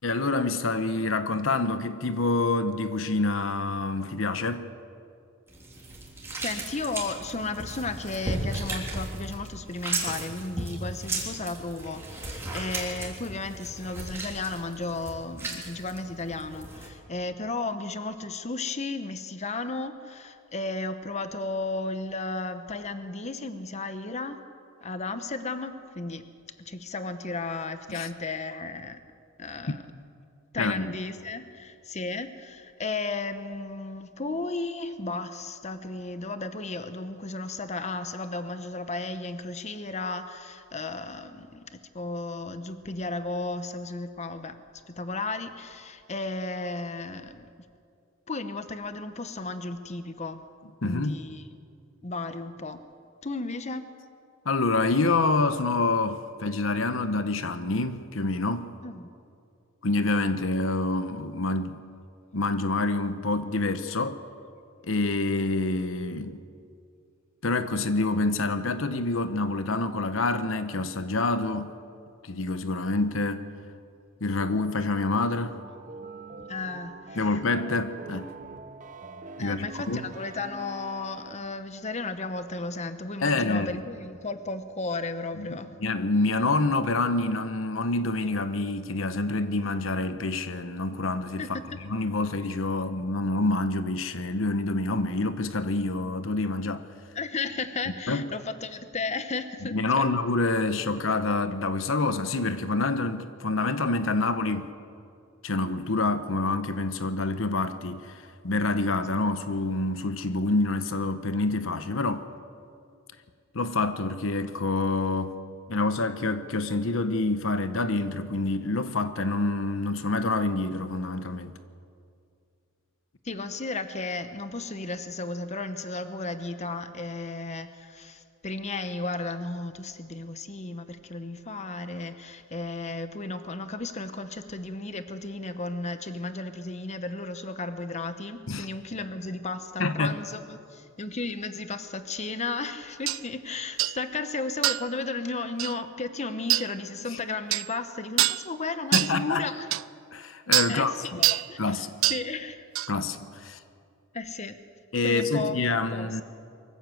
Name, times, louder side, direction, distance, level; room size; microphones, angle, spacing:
voice 1, 0.0-4.7 27.9-28.1 30.6-30.9 50.8-51.2 54.4-58.7 59.8-61.8 62.3-64.2 64.8-66.4 67.4-71.8 72.2-73.5 74.2-75.6 77.2-78.3 79.4-80.1 83.2-83.8 85.4-85.5 85.8-91.6 91.9-96.9 98.1-98.3 99.6-104.7 105.4-112.3 113.5-115.4 115.7-121.5 138.5-138.7 139.8-140.2 147.1-147.2 148.9-149.4 150.1-151.2 151.6-151.9 152.9-153.6 154.9-156.2, left 2 dB, 80° left, 1.0 m, -27 dB
Blood Gush and Squelch, 5.5-16.9, right 2 dB, 15° right, 3.5 m, -36 dB
voice 2, 6.4-24.4 24.8-26.2 26.7-29.0 29.4-29.9 30.5-41.6 41.9-44.6 44.9-47.5 48.3-50.4 50.8-51.5 52.0-52.8 53.2-53.8 58.8-59.1 76.4-77.3 79.4-85.7 91.4-91.6 97.1-100.1 123.2-149.7 150.7-152.6 154.1-154.6 155.0-156.2, left 3 dB, 35° left, 1.0 m, -34 dB
sound 1, 74.3-81.6, right 3 dB, 40° right, 0.9 m, -44 dB
sound 2, 143.1-143.2 143.8-144.0 144.6-144.9 145.6-145.8 146.5-146.7 147.5-147.7 148.2-148.4 148.9-149.1 149.7-149.8 150.5-150.7 151.2-151.5 152.0-152.2 152.8-152.9, right 16 dB, 75° right, 0.4 m, -24 dB
23.5 x 15.0 x 7.8 m
head